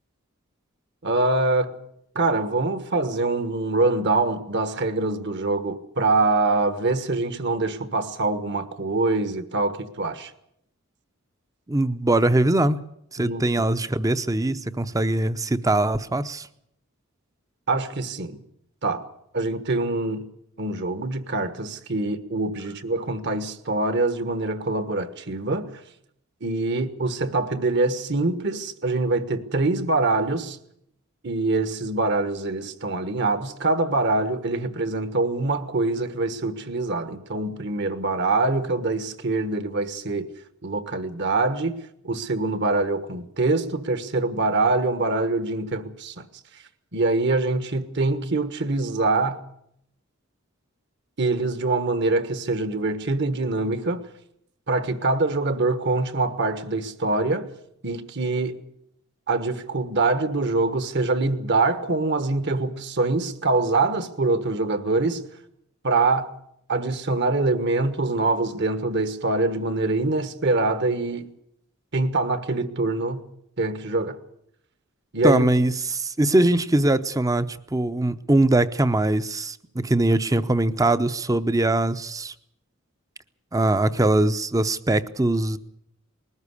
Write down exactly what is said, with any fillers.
Ah, cara, vamos fazer um, um rundown das regras do jogo para ver se a gente não deixou passar alguma coisa e tal. O que que tu acha? Bora revisar. Você tem Hum, elas de cabeça aí? Você consegue citar elas fácil? Acho que sim. Tá. A gente tem um, um jogo de cartas que o objetivo é contar histórias de maneira colaborativa e o setup dele é simples. A gente vai ter três baralhos e esses baralhos eles estão alinhados. Cada baralho ele representa uma coisa que vai ser utilizada. Então, o primeiro baralho, que é o da esquerda, ele vai ser localidade. O segundo baralho é o contexto. O terceiro baralho é um baralho de interrupções. E aí a gente tem que utilizar eles de uma maneira que seja divertida e dinâmica, para que cada jogador conte uma parte da história e que a dificuldade do jogo seja lidar com as interrupções causadas por outros jogadores para adicionar elementos novos dentro da história de maneira inesperada e quem está naquele turno tem que jogar. E aí, Tá, mas e se a gente quiser adicionar, tipo, um, um deck a mais, que nem eu tinha comentado sobre as, a- aquelas aspectos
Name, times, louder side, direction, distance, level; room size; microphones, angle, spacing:
voice 1, 1.0-1.7 2.1-10.3 13.2-13.7 17.7-18.4 18.8-19.1 19.3-20.2 20.6-25.7 26.4-30.6 31.2-40.3 40.6-41.7 42.0-46.2 46.9-49.4 51.2-54.1 54.7-57.5 57.8-58.6 59.3-65.2 65.8-66.3 66.7-71.3 71.9-73.3 73.6-74.2 75.1-75.5, right 3 dB, 55° right, 1.4 m, -24 dB
voice 2, 11.7-12.8 13.1-16.5 75.2-82.3 83.5-85.6, right 2 dB, 15° right, 0.7 m, -22 dB
20.5 x 13.5 x 9.8 m
head